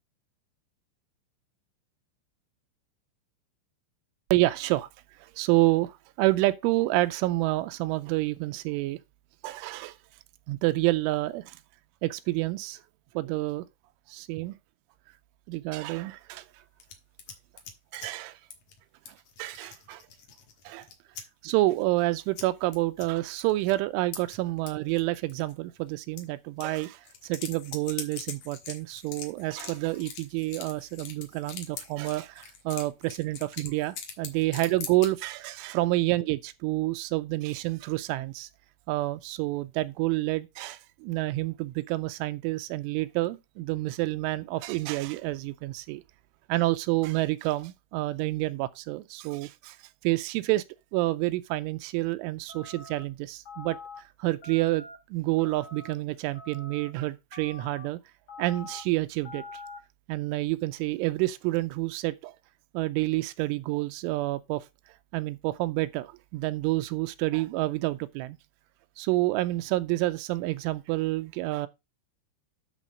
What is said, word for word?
Yeah, sure. So I would like to add some uh, some of the, you can say, the real uh, experience for the same regarding. So uh, as we talk about, uh, so here I got some uh, real life example for the same, that why setting up goal is important. So as per the A P J uh, Sir Abdul Kalam, the former uh, president of India, uh, they had a goal f- from a young age to serve the nation through science. Uh, so that goal led uh, him to become a scientist and later the missile man of India, y- as you can see. And also Mary Kom, uh, the Indian boxer. So face, she faced uh, very financial and social challenges, but her clear goal of becoming a champion made her train harder, and she achieved it. And uh, you can say every student who set uh, daily study goals, uh, perf- I mean, perform better than those who study uh, without a plan. So I mean, so these are some example uh,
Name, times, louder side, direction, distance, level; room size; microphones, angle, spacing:
voice 1, 4.3-4.9 5.4-9.0 9.4-9.9 10.5-11.6 12.0-12.8 13.1-13.7 14.1-14.6 15.5-16.4 17.9-18.4 19.4-20.0 20.7-20.9 21.4-38.5 38.9-46.0 46.5-49.8 50.0-50.6 50.9-53.8 54.2-58.0 58.4-59.4 60.1-62.3 62.7-64.6 65.1-68.4 69.0-71.7, right 18 dB, 85° right, 3.1 m, -28 dB
sound 1, 16.8-18.1 18.5-18.8 19.1-21.2 21.5-21.6 22.4-22.5 22.7-23.1 23.4-23.7 24.1-25.0 25.3-25.5 26.2-26.3 26.6-35.1, left 7 dB, 70° left, 1.9 m, -42 dB
sound 2, 52.5-53.0 53.4-54.0 54.4-55.0 55.4-55.9 56.3-56.9 57.3-57.8 58.3-58.8 59.2-59.8, left 3 dB, 50° left, 1.4 m, -44 dB
10.0 x 4.0 x 5.1 m
omnidirectional pair, 5.6 m